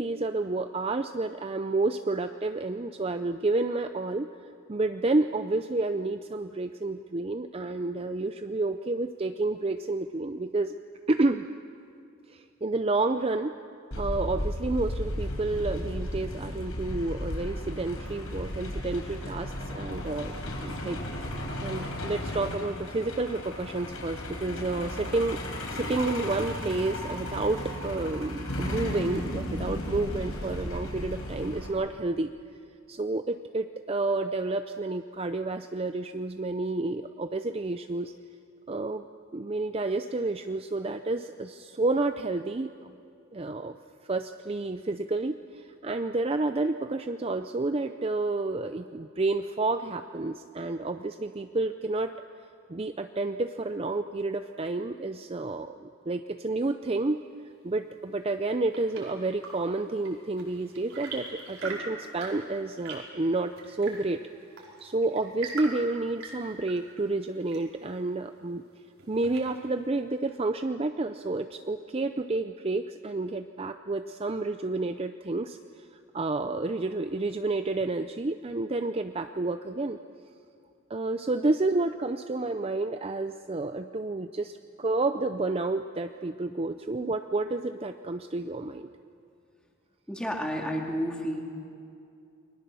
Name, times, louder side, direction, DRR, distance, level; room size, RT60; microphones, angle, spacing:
voice 1, 0.0-4.3 4.7-10.7 11.1-11.5 12.3-13.6 13.9-20.3 20.6-21.0 21.6-25.4 25.7-32.3 32.9-38.1 38.7-39.1 39.3-42.9 43.3-43.8 44.0-52.2 52.7-57.2 57.6-64.2 64.8-68.6 69.1-75.9 76.1-80.0 80.9-88.9, right 2 dB, 25° right, 8 dB, 0.5 m, -30 dB
Truck, 13.9-31.7, left 1 dB, 85° left, 5.2 m, -34 dB
Chirp tweet / Engine / Tap, 58.3-69.8, right 3 dB, 85° right, 5.4 m, -44 dB
voice 2, 90.1-91.4, equal, 5° left, 0 dB, 2.7 m, -31 dB
29.5 x 22.0 x 7.0 m, 2.5 s
head